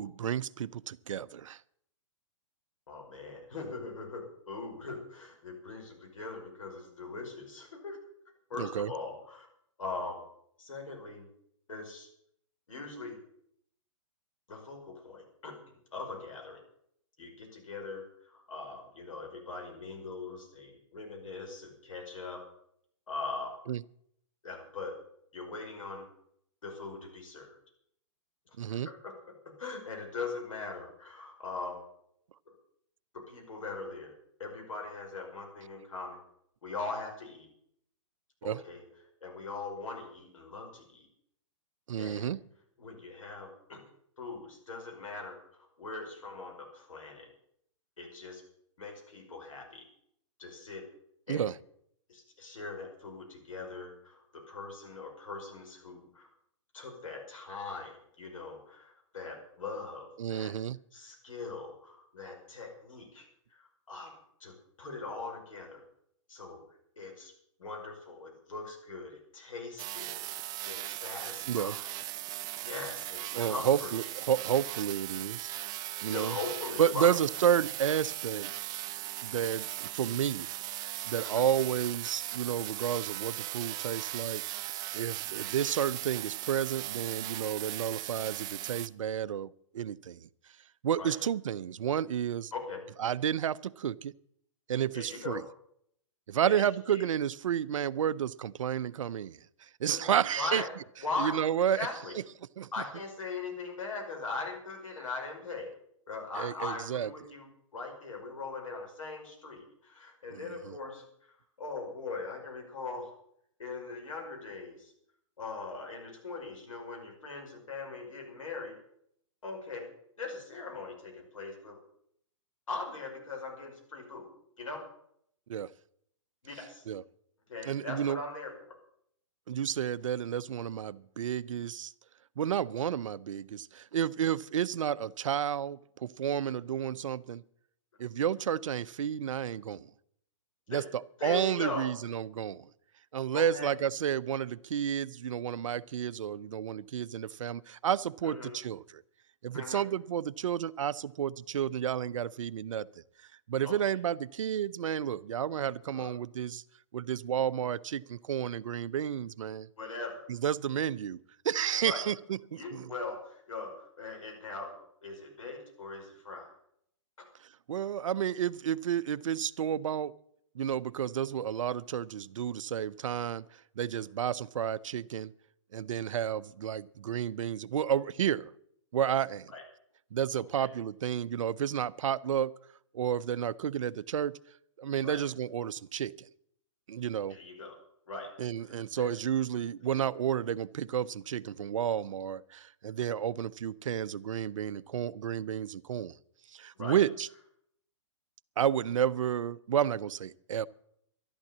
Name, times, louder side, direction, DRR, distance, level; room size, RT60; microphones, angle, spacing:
voice 1, 0.0-1.6 8.6-8.9 23.7-23.8 28.6-28.9 38.4-38.6 41.9-42.5 51.3-51.6 60.2-60.8 71.5-71.8 73.3-75.5 76.0-76.4 76.8-78.5 79.2-80.5 81.0-84.4 84.9-90.3 90.8-92.5 93.0-94.1 94.7-95.4 96.3-99.4 99.8-100.6 101.2-101.9 102.6-102.7 106.4-107.1 110.3-110.7 125.5-125.7 126.9-127.0 127.7-128.2 129.5-131.9 132.4-137.4 138.0-139.9 140.7-142.7 143.1-149.0 149.4-152.9 153.5-156.6 156.9-159.7 160.3-161.2 161.4-162.9 167.7-170.1 170.5-173.4 173.8-175.3 175.7-178.5 178.9-179.5 180.1-182.5 182.9-184.4 184.8-186.3 186.9-187.4 188.4-196.1 196.5-197.3 198.6-200.7, right 9 dB, 75° right, 18 dB, 0.6 m, -31 dB
voice 2, 2.9-8.0 8.5-9.5 9.8-10.2 10.6-11.3 11.7-12.1 12.7-13.2 14.5-15.5 15.9-16.6 17.2-22.4 23.1-23.6 24.4-24.9 25.3-26.0 26.6-27.6 28.7-31.8 33.1-34.1 34.4-36.2 36.6-37.5 38.4-38.8 39.2-41.1 42.0-42.3 42.8-43.8 44.2-47.3 48.0-48.4 48.8-49.8 50.4-50.8 51.3-51.5 52.1-56.3 56.7-60.5 60.9-63.3 63.6-65.8 66.3-66.6 67.0-67.3 67.6-71.9 72.6-73.9 76.1-77.2 81.2-81.4 91.0-91.2 92.5-92.9 94.9-95.4 96.4-96.6 96.9-97.1 99.9-100.7 101.0-101.4 101.7-102.2 102.7-105.7 106.1-111.0 111.6-113.1 113.6-114.9 115.4-118.8 119.4-119.9 120.2-121.8 122.7-124.3 124.6-124.8 126.4-126.8 127.5-128.7 140.7-140.8 141.2-141.9 143.3-143.7 148.2-148.5 149.5-149.8 153.6-153.8 155.9-156.1 159.8-160.2 161.8-162.1 162.6-166.5 179.5-179.6 180.4-180.7 185.0-185.2 187.3-187.8 188.1-188.3 188.6-189.1 196.8-197.0, left 3 dB, 80° left, 2 dB, 5.6 m, -40 dB
sound 1, 69.8-88.9, right 14 dB, 25° right, 0.5 m, -38 dB
12.0 x 12.0 x 7.3 m, 0.70 s
hypercardioid pair, 130°, 17 cm